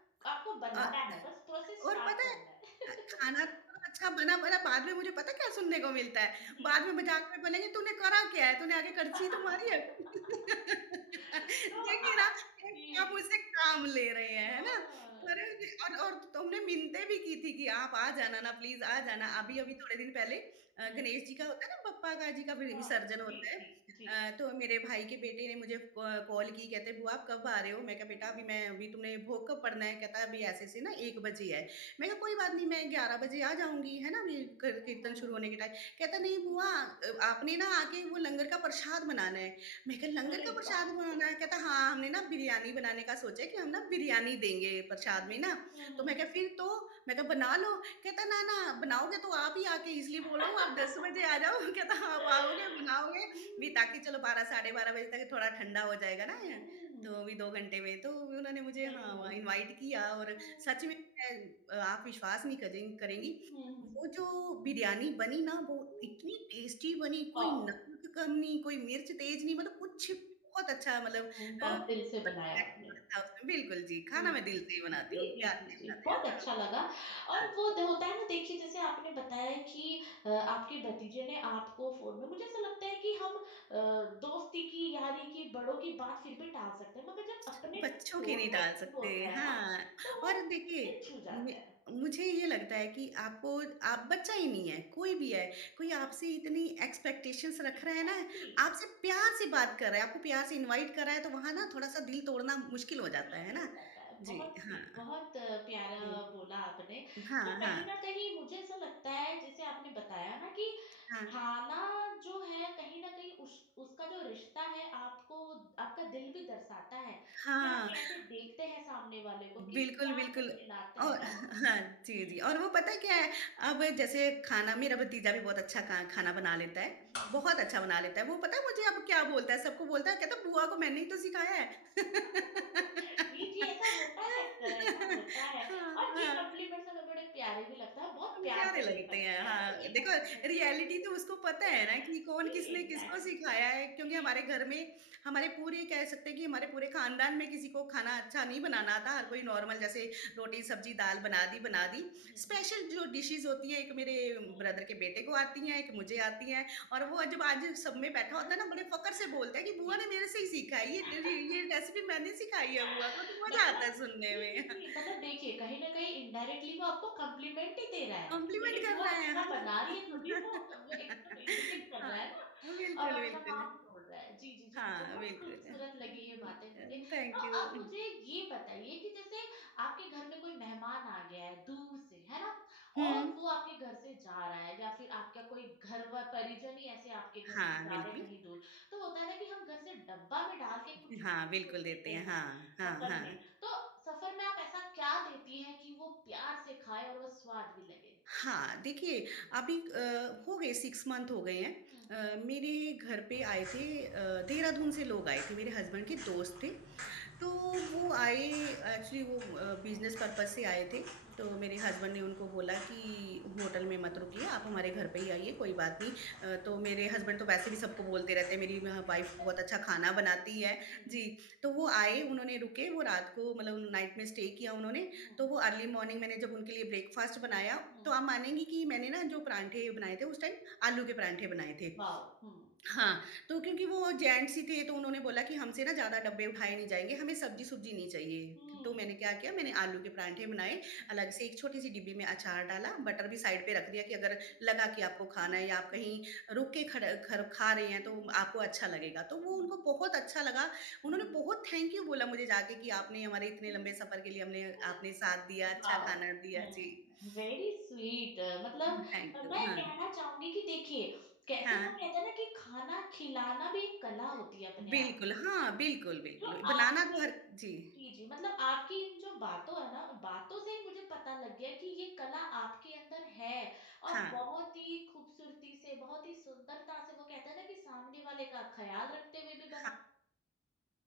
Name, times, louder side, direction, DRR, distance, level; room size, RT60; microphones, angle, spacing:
voice 1, 0.2-1.2 1.5-2.1 2.5-2.9 6.6-6.7 11.1-12.2 12.7-13.1 14.5-15.3 19.1-19.2 20.8-21.0 22.7-22.9 23.3-23.7 24.0-24.1 28.2-28.3 35.0-35.3 40.2-40.8 45.0-45.3 45.7-46.2 50.2-50.7 52.1-52.8 53.3-53.8 56.2-57.2 58.7-59.3 60.4-60.7 63.2-63.9 65.9-66.1 67.3-67.7 69.8-70.1 71.3-72.9 74.1-74.3 75.1-87.8 88.2-88.6 88.9-89.6 90.0-90.3 90.8-91.6 98.0-98.6 101.5-101.7 103.2-120.3 120.6-121.3 122.2-122.4 127.1-127.3 133.0-139.0 139.3-139.9 141.6-142.1 142.4-143.3 144.1-144.3 149.1-149.2 152.3-152.4 154.5-154.6 155.9-156.0 158.3-158.5 159.1-159.4 159.9-160.0 161.0-161.6 162.8-163.9 164.3-171.6 171.9-187.6 187.8-190.9 191.6-191.7 192.1-192.7 193.0-198.1 201.9-202.2 206.9-207.3 211.2-211.3 225.2-225.4 227.9-228.1 232.0-232.7 238.6-238.9 245.4-245.6 245.9-246.1 248.2-248.3 249.5-249.6 251.1-251.3 252.9-253.0 253.7-253.8 254.8-255.0 255.8-256.1 256.5-256.9 257.2-265.1 266.4-266.8 267.1-267.2 267.9-279.9, left 1 dB, 25° left, -2 dB, 0.4 m, -42 dB
voice 2, 1.8-2.4 2.9-12.3 12.6-20.4 20.8-23.6 24.1-63.3 63.8-65.8 66.2-67.7 68.1-70.2 70.5-71.8 72.5-72.6 73.1-75.6 75.9-76.2 77.3-77.5 88.1-88.8 89.0-90.9 91.3-91.5 91.9-105.0 106.0-106.2 107.2-107.8 111.1-111.3 117.3-118.2 119.6-120.6 121.0-126.9 127.3-133.3 133.8-136.4 138.3-165.1 168.3-169.7 170.1-170.4 171.5-172.2 172.6-173.7 174.7-175.8 176.1-177.8 183.0-183.3 187.4-188.2 191.1-193.4 198.3-201.8 202.1-211.1 211.4-231.9 232.8-238.6 238.8-256.9 257.2-257.4 258.9-259.9 261.7-261.9 264.8-267.9 274.1-274.3 279.7-279.9, right 7 dB, 90° right, 10 dB, 0.3 m, -37 dB
sound 1, 127.1-129.2 129.5-129.6, left 2 dB, 60° left, 0.7 m, -48 dB
sound 2, 203.3-219.6, right 1 dB, 60° right, 0.9 m, -52 dB
3.4 x 2.1 x 3.7 m, 0.63 s
head